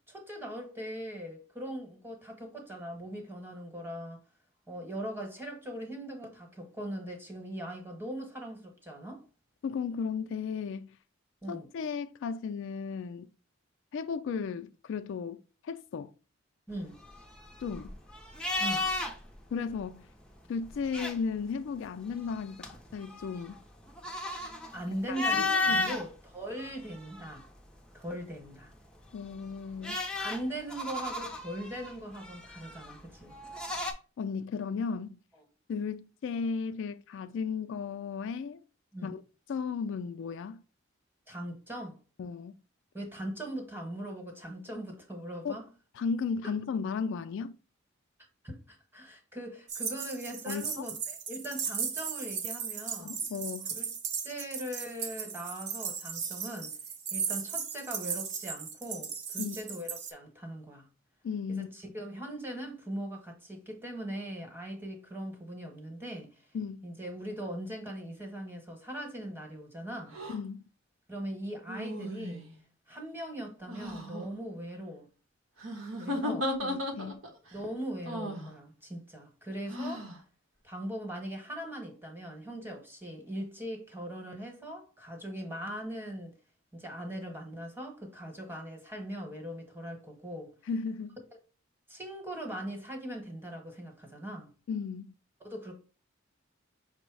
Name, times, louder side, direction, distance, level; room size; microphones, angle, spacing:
voice 1, 0.1-4.2 4.7-9.2 11.4-11.7 16.7-17.0 18.6-18.9 24.7-27.5 27.9-28.7 30.1-33.3 38.9-39.1 41.3-41.9 42.9-45.6 48.4-53.1 53.8-53.9 54.2-56.7 57.1-60.9 61.5-66.4 66.8-70.2 71.1-72.4 72.9-75.1 76.0-76.5 77.5-80.1 80.6-86.3 86.7-90.5 91.9-94.5 95.4-95.8, equal, 10° right, 1.1 m, -40 dB
voice 2, 9.6-11.0 11.5-13.3 13.9-16.1 17.6-17.9 19.5-20.1 20.5-22.7 22.9-23.6 25.1-26.0 29.1-30.0 34.2-35.2 35.7-38.6 39.0-39.2 39.5-40.6 42.2-42.5 45.4-45.6 46.0-47.6 50.5-50.8 53.0-53.7 59.4-59.6 61.2-61.7 66.5-66.9 70.3-70.6 76.6-77.2 90.7-91.2 94.7-95.1, left 5 dB, 65° left, 0.3 m, -35 dB
sound 1, 16.9-19.4 19.7-19.8 20.6-21.5 22.1-26.0 26.6-27.6 29.1-33.9, left 2 dB, 5° left, 0.5 m, -34 dB
sound 2, 49.7-60.1, right 6 dB, 60° right, 0.6 m, -36 dB
sound 3, 70.1-70.4 71.7-72.6 73.7-74.2 75.6-77.3 78.0-78.5 79.7-80.2, left 1 dB, 80° right, 0.9 m, -35 dB
5.4 x 2.0 x 4.6 m
head